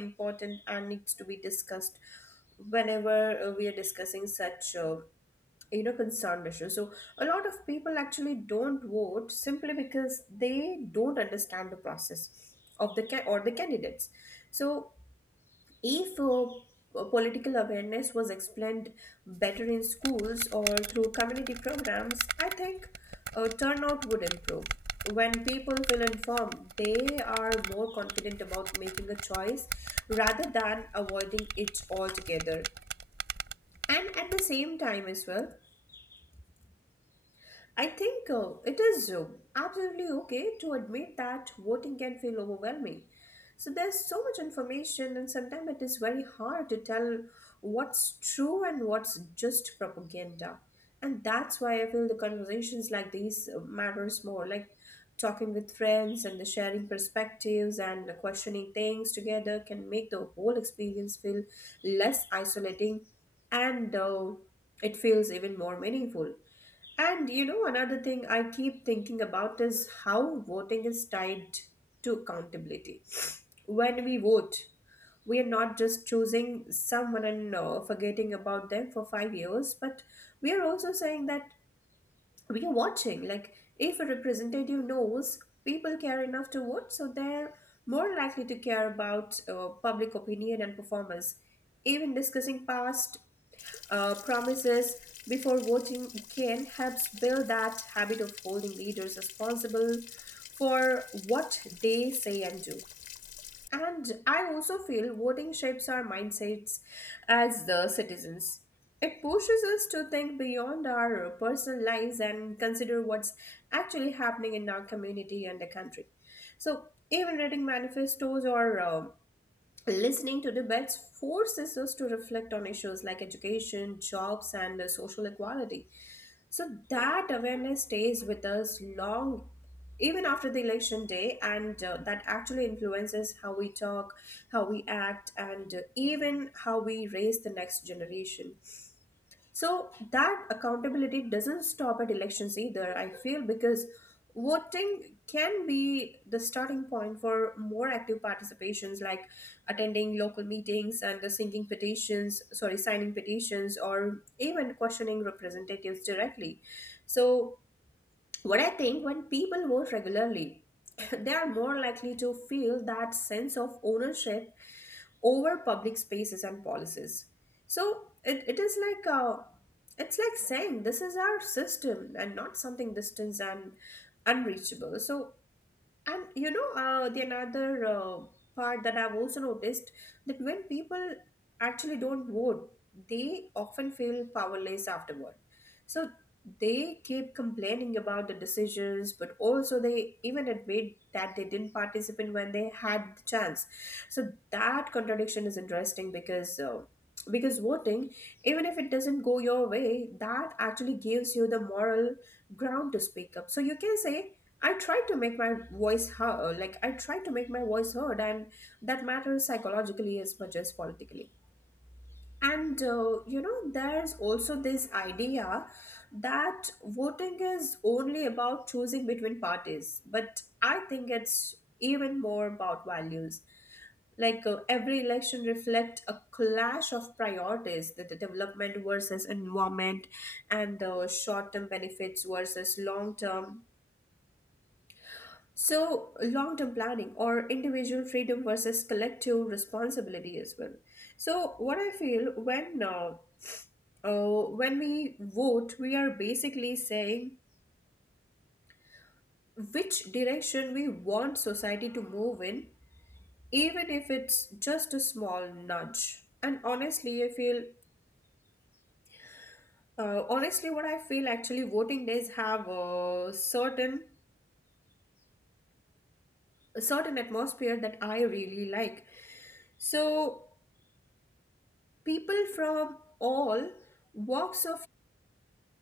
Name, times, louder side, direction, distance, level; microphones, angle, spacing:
voice 1, 0.0-5.1 5.7-12.5 12.8-14.9 15.8-16.6 16.9-24.7 25.0-32.7 33.9-35.6 35.9-36.2 37.4-50.6 51.0-63.0 63.5-64.5 64.8-71.7 72.0-73.4 73.7-74.7 75.0-81.5 82.5-85.4 85.7-87.6 87.9-91.3 91.8-93.2 93.6-95.0 95.3-102.8 103.7-108.6 109.0-119.1 119.9-129.5 130.0-138.9 139.5-157.6 158.3-160.6 161.0-167.2 167.7-169.5 170.0-175.3 176.1-178.3 178.6-181.2 181.6-185.4 185.6-186.2 186.4-196.9 197.2-204.3 204.6-211.3 212.4-220.3 220.6-221.6 221.8-223.4 223.7-223.9 224.2-233.6 235.0-243.6 244.0-247.4 249.6-252.7 253.5-257.7 259.1-259.6 260.0-264.1 266.7-270.5 272.1-273.9 274.1-274.9, left 1 dB, 15° left, 2.8 m, -32 dB
sound 1, 19.4-34.4, right 7 dB, 65° right, 5.8 m, -38 dB
Stream / Splash splatter / Trickle dribble, 93.6-103.7, left 10 dB, 50° left, 4.5 m, -48 dB
head